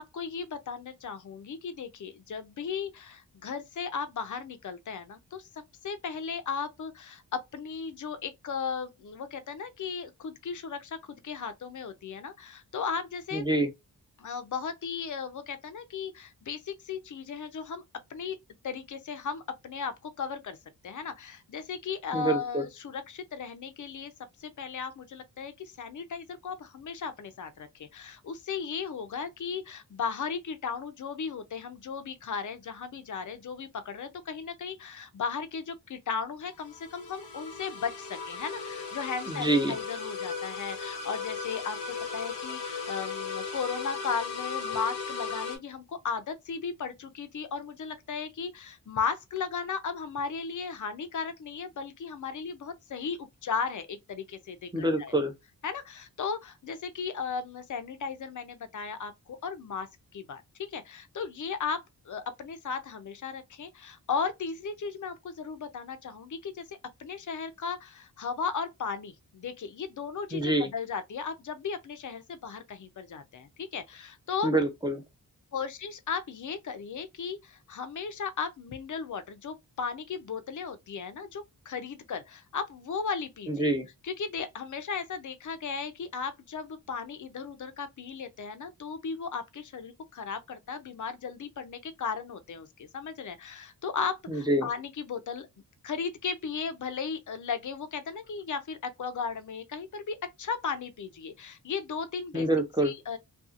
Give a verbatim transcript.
आपको ये बताना चाहूंगी कि देखिए जब भी घर से आप बाहर निकलते हैं ना तो सबसे पहले आप अपनी जो एक अ, वो कहते हैं ना कि खुद की सुरक्षा खुद के हाथों में होती है ना। तो आप जैसे जी, अ, बहुत ही अ, वो कहता है ना कि बेसिक सी चीजें हैं जो हम अपनी तरीके से हम अपने आप को कवर कर सकते हैं ना। जैसे कि अ, बिल्कुल। सुरक्षित रहने के लिए सबसे पहले आप मुझे लगता है कि सैनिटाइजर को आप हमेशा अपने साथ रखें। उससे ये होगा कि बाहरी कीटाणु जो भी होते हैं, हम जो भी खा रहे हैं, जहां भी जा रहे हैं, जो भी पकड़ रहे हैं, तो कहीं ना कहीं बाहर के जो कीटाणु है कम से कम हम उनसे बच सके, है ना। जो हैंड जी, सैनिटाइजर हो जाता है, और जैसे आपको पता है कि अम, कोरोना काल में मास्क लगाने की हमको आदत सी भी पड़ चुकी थी, और मुझे लगता है कि मास्क लगाना अब हमारे लिए हानिकारक नहीं है बल्कि हमारे लिए बहुत सही उपचार है, एक तरीके से देखा जाए तो, बिल्कुल। है ना। तो जैसे कि सैनिटाइजर मैंने बताया आपको, और मास्क की बात, ठीक है। तो ये आप अ, अपने साथ हमेशा रखें। और तीसरी चीज मैं आपको जरूर बताना चाहूंगी कि जैसे अपने शहर का हवा और पानी, देखिए ये दोनों चीजें जी, बदल जाती है आप जब भी अपने शहर से बाहर कहीं पर जाते हैं, ठीक है। तो बिल्कुल। कोशिश आप ये करिए कि हमेशा आप मिनरल वाटर, जो पानी की बोतलें होती है ना, जो खरीद कर आप वो वाली पीजिए। जी, क्योंकि दे, हमेशा ऐसा देखा गया है कि आप जब पानी इधर उधर का पी लेते हैं ना तो भी वो आपके शरीर को खराब करता है, बीमार जल्दी पड़ने के कारण होते हैं उसके, समझ रहे हैं। तो आप जी, पानी की बोतल खरीद के पिए, भले ही अ, लगे वो कहते हैं ना कि, या फिर एक्वागार्ड में कहीं पर भी अच्छा पानी पीजिए। ये दो तीन बेसिक बिल्कुल। सी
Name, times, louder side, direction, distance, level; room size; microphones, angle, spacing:
voice 1, 0.0-5.5 5.8-13.4 14.2-17.8 18.1-18.4 18.6-20.6 20.8-24.1 24.4-55.1 55.6-74.5 75.5-83.5 84.0-95.5 95.8-102.5 102.8-103.2, left 6 dB, 50° left, 0.6 m, -36 dB
voice 2, 13.3-13.7 22.1-22.6 39.3-39.7 54.7-55.3 70.3-70.7 74.4-75.0 83.5-83.9 94.3-94.7 102.3-102.9, right 1 dB, 10° right, 0.6 m, -26 dB
sound 1, 36.5-45.6, left 5 dB, 85° left, 0.9 m, -37 dB
2.7 x 2.3 x 2.4 m
wide cardioid pair, 100°, 39 cm